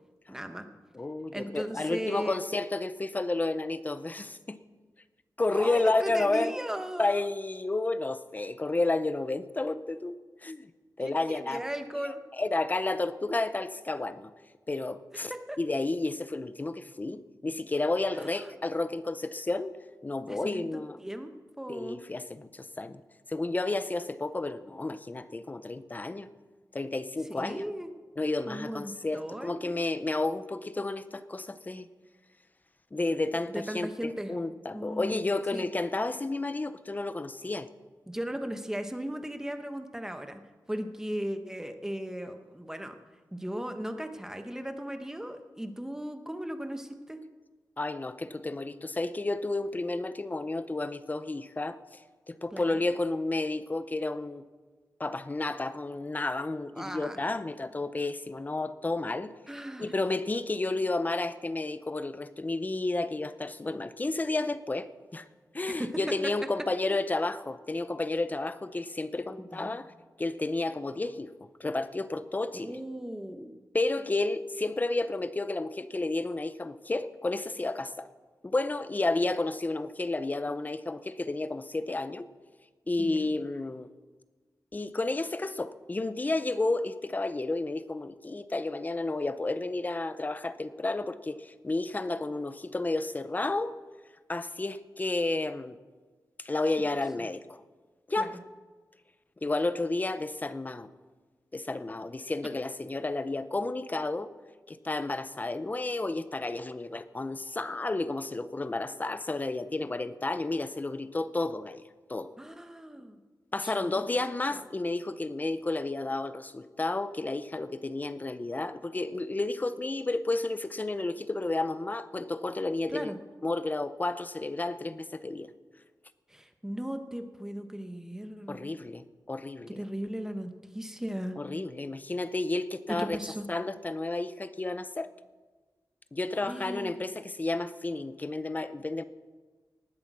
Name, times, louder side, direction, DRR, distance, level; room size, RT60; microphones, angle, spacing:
voice 1, 0.3-0.7 1.3-2.4 5.5-7.3 11.0-12.2 15.3-15.6 18.1-18.5 20.3-22.0 27.3-27.9 28.5-29.7 33.5-34.3 34.7-35.7 38.1-40.4 40.7-43.0 43.3-47.2 52.5-52.8 56.8-57.2 59.5-59.9 65.7-65.9 69.4-69.7 72.6-73.5 83.0-83.3 98.2-98.3 112.4-113.2 113.6-114.0 114.5-114.6 122.9-123.2 126.3-128.7 129.8-131.4 132.9-133.5 136.4-137.1, equal, 5° right, 7 dB, 1.1 m, -37 dB
voice 2, 0.9-4.6 5.4-6.5 7.0-10.2 10.4-10.7 11.0-11.6 12.4-14.3 14.7-15.3 15.6-19.7 20.0-21.0 21.7-23.0 23.3-26.3 26.7-27.7 28.2-31.9 32.9-37.7 47.8-52.0 52.3-54.4 55.0-59.3 59.8-65.3 65.5-69.9 70.2-71.3 71.6-72.8 73.7-78.1 78.4-82.3 82.9-83.9 84.7-93.7 94.3-95.8 96.4-97.6 98.1-98.4 99.4-100.9 101.5-104.3 104.7-111.8 112.1-112.3 113.5-123.1 123.4-125.5 128.5-129.8 131.4-133.2 133.5-135.1 136.1-139.0, left 2 dB, 25° left, 13 dB, 0.6 m, -31 dB
19.0 x 8.4 x 6.2 m, 1.3 s
wide cardioid pair, 135°, 7 cm